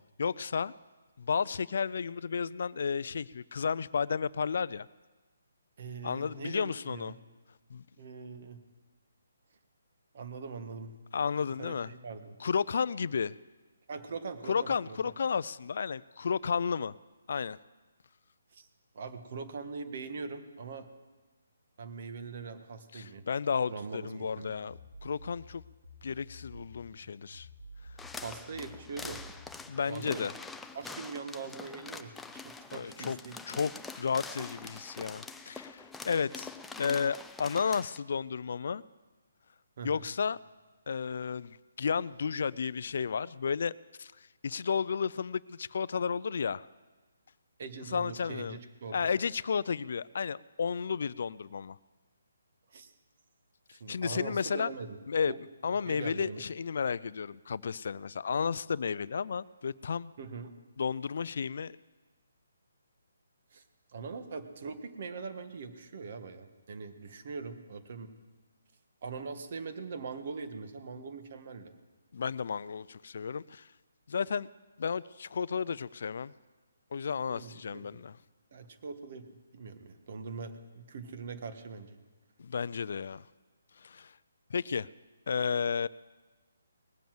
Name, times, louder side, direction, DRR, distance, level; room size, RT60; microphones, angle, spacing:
voice 1, 0.2-0.7 1.2-4.9 6.0-7.1 7.7-7.8 11.1-11.9 12.4-13.4 14.5-16.9 17.3-17.6 22.9-25.6 26.0-27.5 29.7-30.3 32.7-33.2 33.5-36.5 36.8-38.8 39.8-40.4 40.9-44.1 44.4-46.7 47.9-48.6 48.9-51.8 53.7-54.7 55.1-55.3 55.6-60.1 60.8-61.8 72.1-73.7 74.1-74.5 74.8-76.3 76.9-78.2 82.4-83.2 83.8-84.1 84.5-84.9 85.3-85.9, left 6 dB, 60° left, 20 dB, 0.3 m, -32 dB
voice 2, 5.8-7.2 8.0-8.6 10.1-10.9 11.6-12.4 13.9-15.1 18.5-18.7 18.9-20.9 21.8-23.3 23.7-24.5 28.2-29.2 29.9-30.3 30.8-32.1 32.4-33.4 39.8-40.1 47.6-49.1 52.7-52.9 53.8-55.0 55.3-55.4 55.9-56.4 60.2-60.5 63.5-63.6 63.9-68.1 69.0-71.7 77.2-78.0 78.5-79.3 79.5-82.0, right 4 dB, 50° right, 8 dB, 1.6 m, -42 dB
sound 1, 24.3-29.7, left 1 dB, 75° right, 3.2 m, -51 dB
sound 2, 28.0-38.0, left 3 dB, 5° left, 0.5 m, -45 dB
19.5 x 7.1 x 7.8 m, 1.2 s
hypercardioid pair, 160°, 0 cm